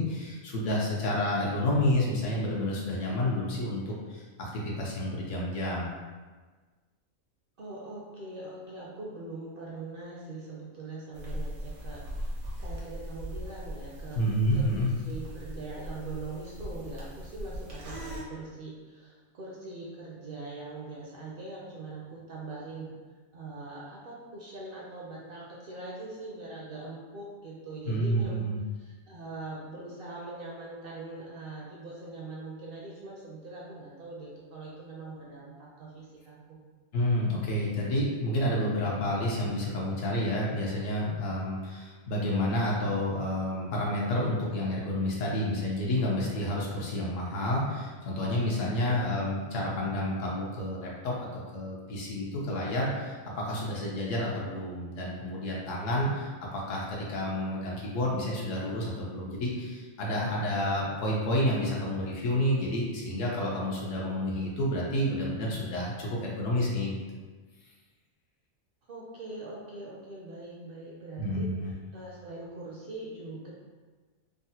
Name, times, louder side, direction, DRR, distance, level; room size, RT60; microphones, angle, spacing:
voice 1, 0.0-5.9 14.1-14.9 27.9-28.6 36.9-51.3 51.5-67.0 71.2-71.7, left 1 dB, 70° left, -4 dB, 1.0 m, -29 dB
voice 2, 7.6-14.2 14.5-14.6 15.0-23.0 23.3-28.4 28.8-36.6 48.5-49.0 68.9-73.5, right 2 dB, 65° right, -5 dB, 0.6 m, -42 dB
sound 1, 11.1-18.2, equal, 85° right, 1.2 m, -39 dB
3.7 x 2.0 x 2.7 m, 1.4 s
omnidirectional pair, 1.4 m